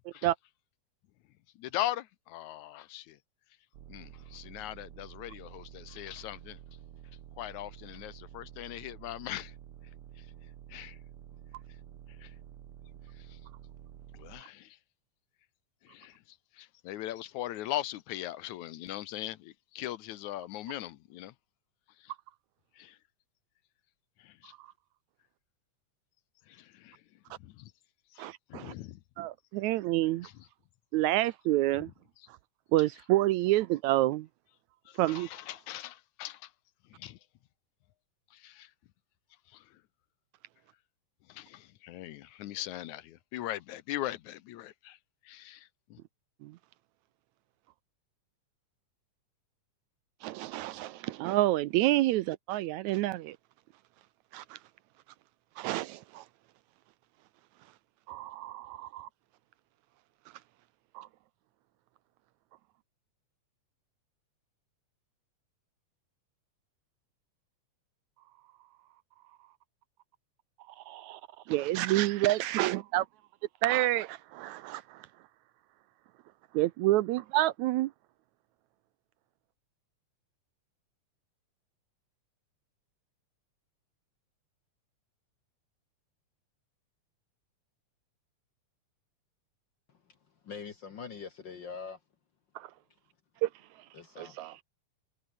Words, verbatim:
The The daughter? Oh shit. Mm. See now that there's a radio host that says something quite often, and that's the first thing that hit my mind. Well, maybe that was part of the lawsuit payout to him. You know what I'm saying? It killed his uh, momentum. You know. uh, apparently last year was forty years ago from his. Hey, let me sign out here. Be right back. Be right back. Be right back. Oh, and then he was a lawyer. I didn't know that. Yes, the election November the third. Guess we'll be voting. Made me some money yesterday, y'all. It's, it's um,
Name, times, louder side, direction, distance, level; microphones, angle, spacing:
voice 1, 1.6-3.2 3.9-6.6 7.4-9.6 10.2-10.3 10.7-11.0 12.2-12.3 13.2-13.4 14.1-14.8 15.8-21.3 22.0-22.1 22.8-23.0 24.2-24.5 26.5-27.0 27.4-27.7 28.1-28.2 28.5-29.0 30.2-30.3 31.8-31.9 34.9-36.5 36.9-37.2 38.3-38.7 39.5-39.8 41.3-45.0 45.2-46.0, left 14 dB, 75° left, 2.2 m, -40 dB
sound 1, 3.7-14.4, right 11 dB, 60° right, 1.7 m, -50 dB
voice 2, 28.2-28.7 29.2-30.3 30.9-31.9 32.7-34.3 35.0-35.3 46.4-46.6 50.2-53.4 54.3-54.6 55.6-56.3 58.1-59.1 61.0-61.1 70.9-71.2 71.5-73.1 73.6-75.1 76.5-77.9 92.6-92.7 93.4-93.5 94.2-94.5, right 16 dB, 75° right, 1.9 m, -28 dB
voice 3, 90.4-92.0 93.9-94.4, left 6 dB, 50° left, 1.4 m, -43 dB
omnidirectional pair, 3.6 m